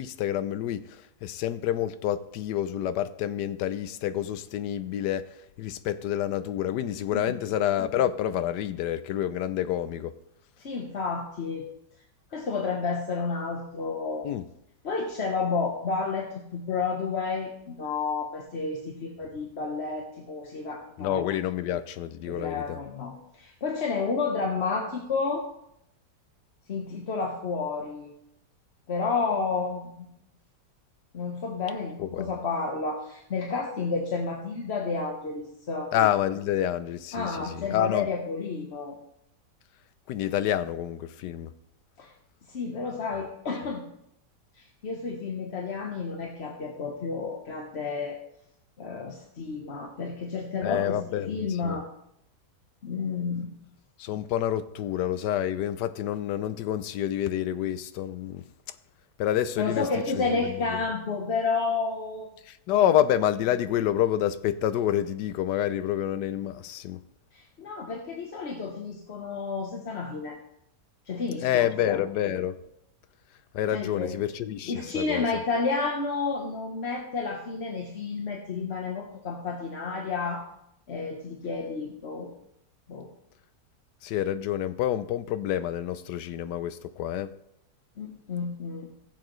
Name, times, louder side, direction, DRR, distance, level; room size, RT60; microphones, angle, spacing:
voice 1, 0.0-5.2 5.6-10.1 14.2-14.4 21.0-22.8 32.0-32.3 35.9-38.1 40.1-41.5 50.6-51.8 54.0-58.4 59.2-59.9 60.2-60.8 62.5-67.0 71.4-72.6 73.5-75.3 84.0-87.3, left 11 dB, 80° left, 13 dB, 1.2 m, -28 dB
voice 2, 10.6-11.6 12.3-14.3 14.8-21.2 22.3-25.4 26.7-28.1 28.9-30.1 31.1-35.9 37.1-39.0 42.0-42.1 42.5-43.8 44.5-48.2 48.8-51.9 52.8-53.5 59.6-62.3 62.7-62.8 67.3-70.4 71.1-72.0 73.7-74.2 74.7-80.5 80.9-82.3 82.9-83.1 88.0-88.9, left 4 dB, 45° left, 0 dB, 1.1 m, -31 dB
15.0 x 7.4 x 3.1 m, 0.78 s
omnidirectional pair, 1.8 m